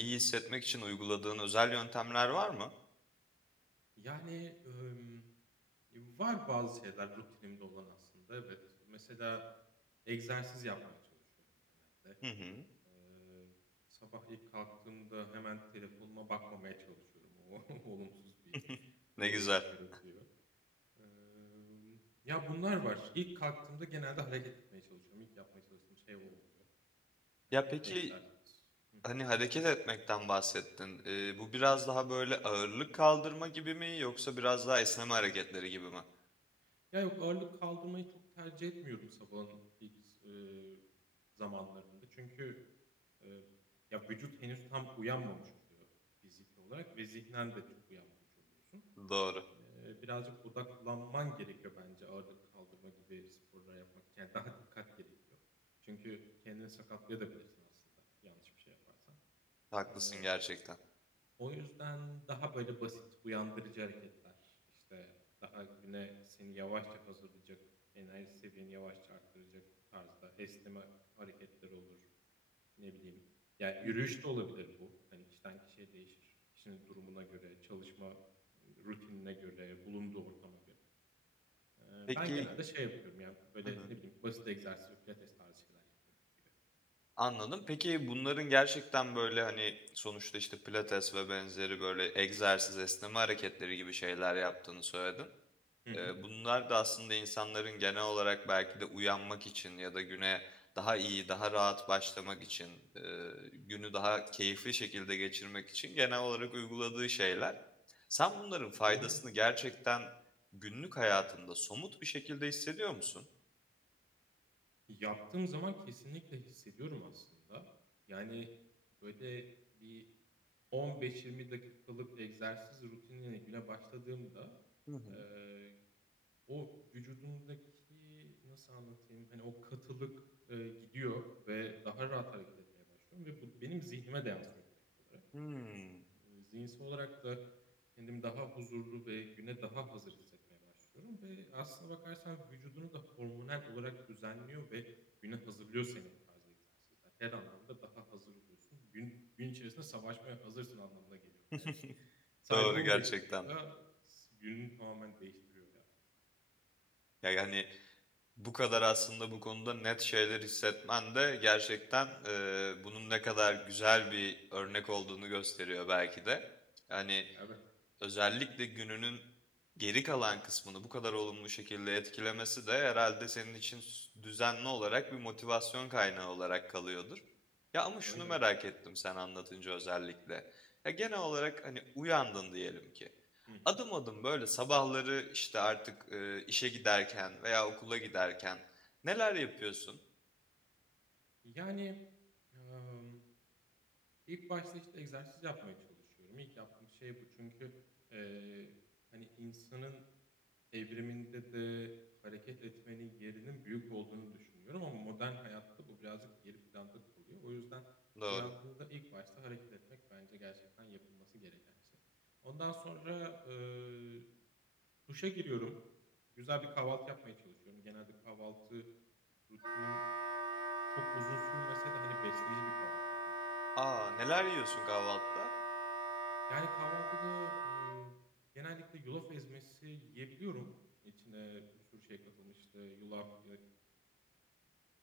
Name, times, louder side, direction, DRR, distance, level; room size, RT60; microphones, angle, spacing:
voice 1, 0.0-2.7 12.2-12.7 18.7-18.8 19.2-19.6 27.5-28.1 29.0-36.0 49.0-49.4 59.7-60.8 82.1-82.5 83.7-83.9 87.2-95.3 95.9-107.5 108.1-110.1 110.5-113.3 124.9-125.2 135.3-136.0 151.5-151.9 152.5-153.0 153.3-153.4 157.2-157.9 158.4-166.4 166.9-167.3 168.0-169.2 169.8-177.2 177.7-183.1 183.6-188.6 189.0-190.0 208.2-208.5 223.8-225.5, left 1 dB, 5° left, 8 dB, 1.0 m, -37 dB
voice 2, 4.0-5.3 5.9-8.6 8.8-9.4 10.1-11.0 12.0-12.1 12.9-13.5 14.0-18.6 19.2-19.4 19.8-20.3 21.0-22.0 22.2-25.4 25.7-25.8 26.1-26.4 27.8-28.2 28.5-28.6 28.9-29.0 36.9-38.1 38.4-40.8 41.4-42.6 43.2-43.4 43.9-45.4 45.7-45.9 46.2-47.6 47.9-48.1 48.7-48.8 49.7-53.8 54.2-55.1 55.8-56.2 56.4-57.7 58.2-58.4 58.7-58.8 59.1-59.2 59.9-60.2 61.4-63.9 64.2-64.6 64.9-65.1 65.4-67.6 67.9-69.6 69.9-70.9 71.2-71.3 71.6-72.0 72.8-73.2 73.6-78.2 78.6-80.6 81.8-85.8 95.9-96.1 108.9-109.2 114.9-117.7 118.1-118.5 119.0-119.4 119.8-120.0 120.7-121.6 121.9-124.5 125.1-125.8 126.5-126.7 126.9-127.6 127.9-130.1 130.5-132.5 132.7-132.8 133.1-134.5 135.1-135.2 136.2-137.4 138.0-140.2 140.5-144.8 145.2-146.6 147.2-148.4 148.8-149.1 149.4-151.8 152.4-153.1 153.4-153.7 154.1-155.8 167.3-167.6 178.1-178.4 183.5-183.7 191.4-192.0 192.5-193.2 194.3-197.7 198.1-198.7 199.1-200.0 200.7-201.9 202.2-206.9 207.3-207.8 208.3-209.8 210.1-211.6 212.4-214.3 215.1-215.8 216.4-218.8 219.5-220.0 220.9-223.0 224.2-224.3 226.5-228.2 228.6-230.7 231.0-231.6 231.9-233.6, right 2 dB, 50° right, 6 dB, 1.8 m, -46 dB
Wind instrument woodwind instrument, 219.6-228.0, right 2 dB, 25° right, 1.6 m, -40 dB
21.0 x 16.0 x 3.2 m, 0.73 s
head